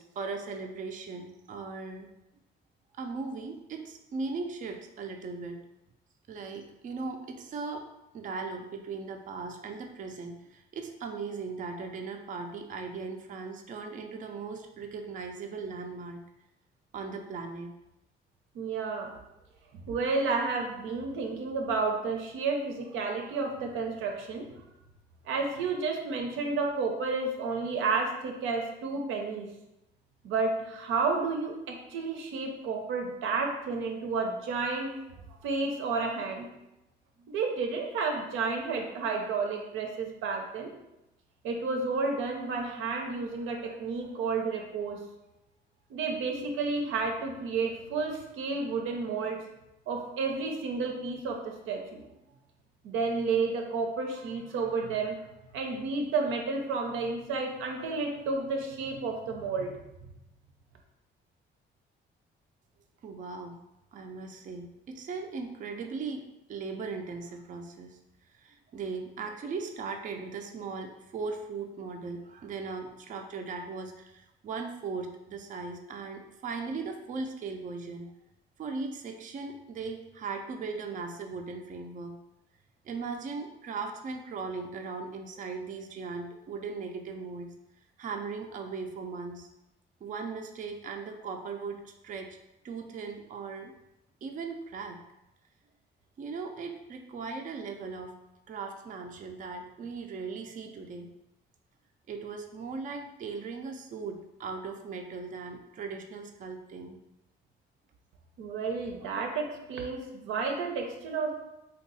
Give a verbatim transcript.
or a celebration or a movie, its meaning shifts a little bit. Like, you know, it's a dialogue between the past and the present. It's amazing that a dinner party idea in France turned into the most recognizable landmark on the planet. Yeah. Well, I have been thinking about the sheer physicality of the construction. As you just mentioned, the copper is only as thick as two pennies. But how do you actually shape copper that thin into a giant face or a hand? They didn't have giant hy- hydraulic presses back then. It was all done by hand using a technique called repose. They basically had to create full scale wooden molds of every single piece of the statue, then lay the copper sheets over them and beat the metal from the inside until it took the shape of the mold. Wow, I must say, it's an incredibly labor intensive process. They actually started with a small four foot model, then a structure that was one fourth the size, and finally the full scale version. For each section, they had to build a massive wooden framework. Imagine craftsmen crawling around inside these giant wooden negative molds, hammering away for months. One mistake and the copper would stretch too thin or even crack. You know, it required a level of craftsmanship that we rarely see today. It was more like tailoring a suit out of metal than traditional sculpting. Well, that explains why the texture of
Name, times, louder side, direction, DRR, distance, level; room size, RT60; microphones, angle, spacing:
voice 1, 0.0-2.1 2.9-5.6 6.3-7.9 8.1-16.2 16.9-17.7 63.0-63.6 63.9-68.0 68.3-78.1 78.6-82.1 82.8-87.5 88.0-89.5 90.0-92.4 92.6-93.7 94.2-95.0 96.2-98.2 98.5-101.1 102.1-107.0, right 4 dB, 40° right, 4 dB, 0.4 m, -38 dB
voice 2, 18.5-19.1 19.7-24.4 25.2-29.5 30.2-34.9 35.4-36.5 37.3-40.7 41.4-45.0 45.9-49.4 49.9-52.0 52.8-55.2 55.5-59.7 108.4-111.4, right 4 dB, 90° right, 2 dB, 0.6 m, -31 dB
2.6 x 2.3 x 4.0 m, 0.91 s
cardioid pair, 90°, 20 cm